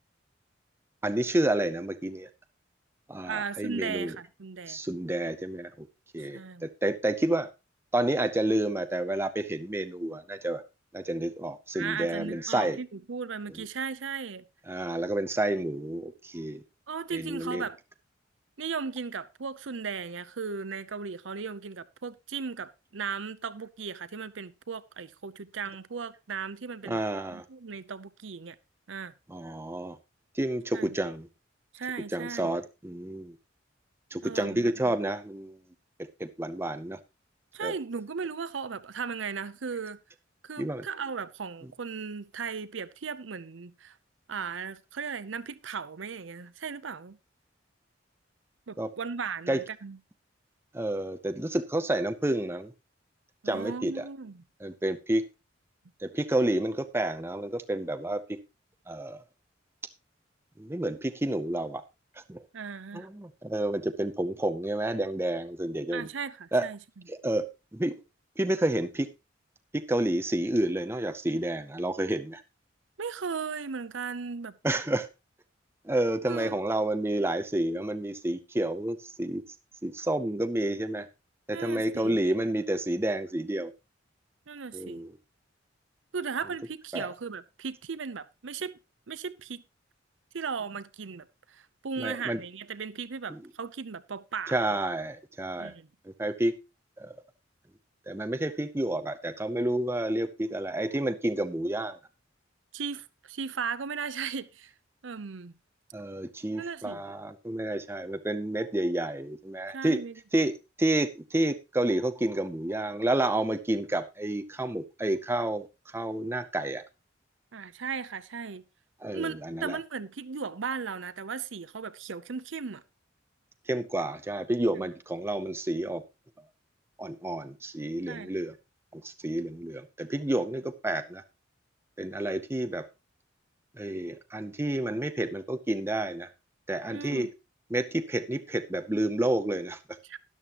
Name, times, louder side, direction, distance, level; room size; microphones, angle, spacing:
voice 1, 1.0-2.3 3.1-4.2 4.7-5.9 6.1-7.5 7.9-10.6 10.9-12.8 13.6-13.7 14.7-16.6 17.1-17.6 26.8-27.4 29.3-30.0 30.3-31.3 32.1-33.4 34.1-35.6 36.0-37.0 37.6-37.7 40.6-40.8 48.8-48.9 49.5-49.6 50.7-52.7 53.5-54.0 54.6-55.3 56.0-58.4 58.9-59.2 60.6-61.8 62.3-62.4 62.9-66.1 66.5-66.7 67.1-67.4 67.7-67.9 68.4-69.1 69.7-72.4 74.6-75.1 75.8-79.4 79.8-81.1 81.5-83.7 84.7-85.1 86.9-87.1 92.0-92.4 93.3-93.5 94.5-95.7 96.1-96.6 97.0-97.1 98.1-102.0 105.9-110.0 110.3-110.5 110.8-116.8 119.0-119.8 123.7-126.0 127.0-128.5 128.9-131.2 132.0-132.9 133.8-136.3 136.7-137.3 137.7-140.0, right 1 dB, 15° right, 0.6 m, -30 dB
voice 2, 3.2-4.8 6.2-6.6 11.7-14.4 16.9-17.8 18.6-27.0 27.3-28.6 28.9-29.1 30.7-31.0 31.7-32.6 34.2-34.9 37.5-40.0 40.4-44.0 44.3-47.2 48.7-50.0 53.4-54.4 62.5-63.1 65.9-66.8 73.0-74.6 76.2-76.6 81.5-82.2 84.5-85.0 86.1-88.8 89.1-89.6 90.3-94.6 95.6-95.9 102.7-104.7 105.0-105.5 106.6-107.0 109.7-110.1 117.5-118.6 119.1-122.8 124.7-124.9 128.1-128.3 136.9-137.3 140.0-140.2, right 5 dB, 75° right, 0.7 m, -36 dB
12.5 x 11.0 x 3.0 m
head